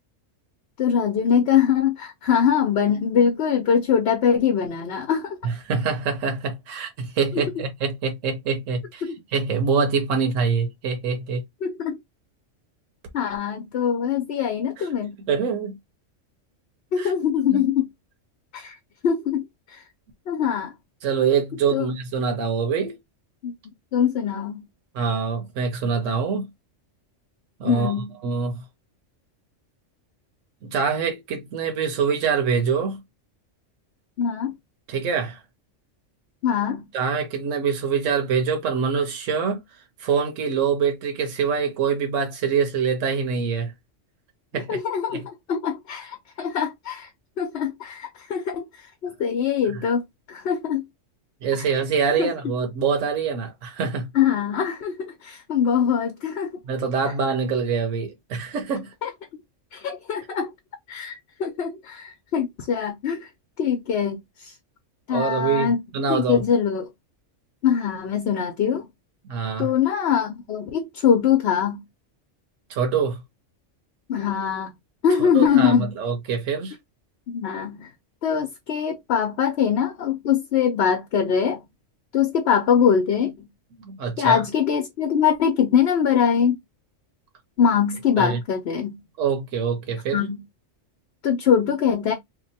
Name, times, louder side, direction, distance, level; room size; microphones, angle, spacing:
voice 1, 0.8-5.4 7.3-7.4 9.0-9.1 11.6-12.0 13.1-15.2 16.9-17.9 18.5-18.8 19.0-19.8 20.3-20.7 21.7-21.9 23.4-23.5 23.9-24.7 27.6-28.1 34.2-34.5 36.4-36.9 44.7-47.1 47.4-48.6 49.0-50.0 50.3-50.8 52.2-52.3 54.1-56.5 59.0-59.1 59.7-60.5 60.9-63.3 63.6-64.5 65.1-65.8 66.1-66.9 67.6-68.9 69.6-71.8 74.1-74.7 75.0-76.0 77.3-77.9 78.2-81.6 82.1-83.5 84.2-86.6 87.6-89.0 90.1-90.4 91.2-92.1, left 7 dB, 60° left, 0.8 m, -22 dB
voice 2, 5.4-9.0 9.3-11.4 14.8-14.9 15.3-15.8 17.0-17.1 17.5-17.6 21.0-23.0 24.9-26.5 27.6-27.9 28.2-28.6 30.6-33.0 34.9-35.4 36.9-39.6 40.0-43.7 44.5-44.8 45.1-45.3 49.6-49.8 51.4-54.1 56.7-58.9 65.1-66.4 69.3-69.7 72.7-73.2 75.2-76.8 83.8-84.5 88.2-88.4 89.2-90.3, right 6 dB, 80° right, 1.1 m, -25 dB
2.9 x 2.2 x 4.1 m
omnidirectional pair, 1.3 m